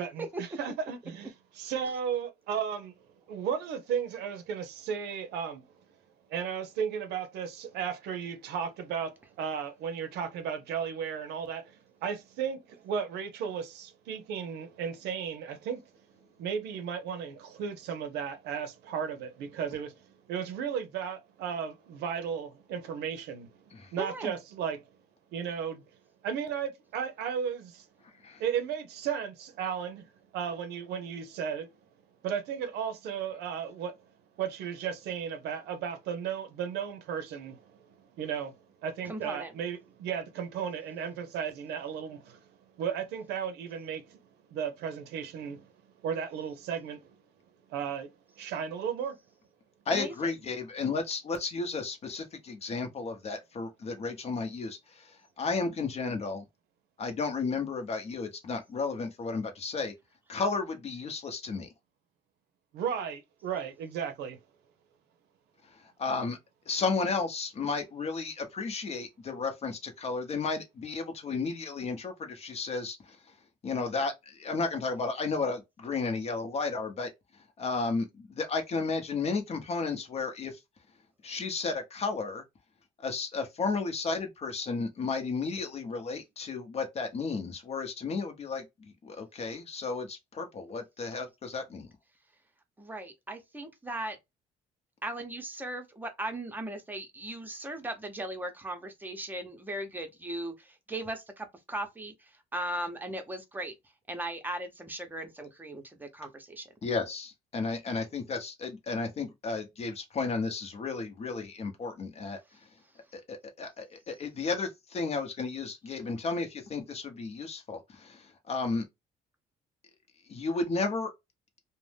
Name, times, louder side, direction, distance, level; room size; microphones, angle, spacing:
voice 1, 0.0-5.7 6.3-15.8 16.4-24.8 25.3-25.8 26.2-27.9 28.4-31.7 32.2-34.0 34.4-42.5 42.8-44.2 44.5-45.7 46.0-47.2 47.7-49.2 62.7-64.4, right 7 dB, 80° right, 0.6 m, -35 dB
voice 2, 24.0-24.3 39.0-39.5 49.9-50.3 92.8-94.2 95.0-106.7 112.8-113.2, right 1 dB, 10° right, 0.7 m, -38 dB
voice 3, 28.0-28.4 49.8-56.5 57.0-59.9 60.3-61.7 65.6-66.4 66.7-73.4 73.6-80.6 81.2-82.4 83.0-91.9 106.8-112.8 113.1-118.9 120.3-121.1, left 4 dB, 40° left, 0.8 m, -33 dB
2.6 x 2.1 x 3.2 m
cardioid pair, 110°, 17 cm